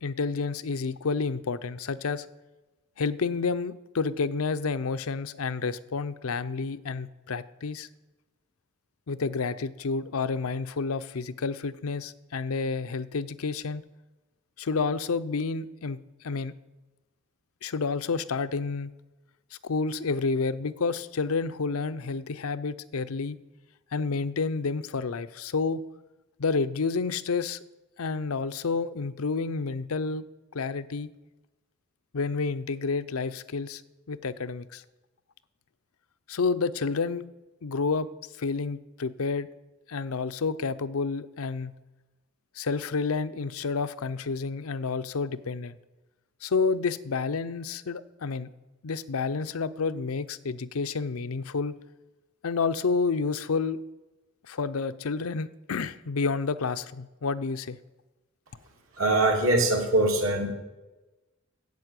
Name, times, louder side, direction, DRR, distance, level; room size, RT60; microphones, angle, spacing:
voice 1, 0.0-2.3 3.0-7.9 9.1-13.8 14.6-16.0 16.2-16.5 17.6-18.9 19.6-23.4 23.9-25.8 26.4-27.6 28.0-30.2 30.5-31.1 32.1-33.8 34.1-34.8 36.3-37.2 37.6-38.1 38.4-39.5 39.9-41.7 42.6-45.8 46.4-48.5 48.8-51.7 52.4-53.8 54.4-57.8, left 4 dB, 85° left, 12 dB, 0.6 m, -29 dB
voice 2, 58.9-60.5, right 2 dB, 75° right, 1 dB, 2.6 m, -22 dB
10.5 x 8.2 x 8.1 m, 1.1 s
head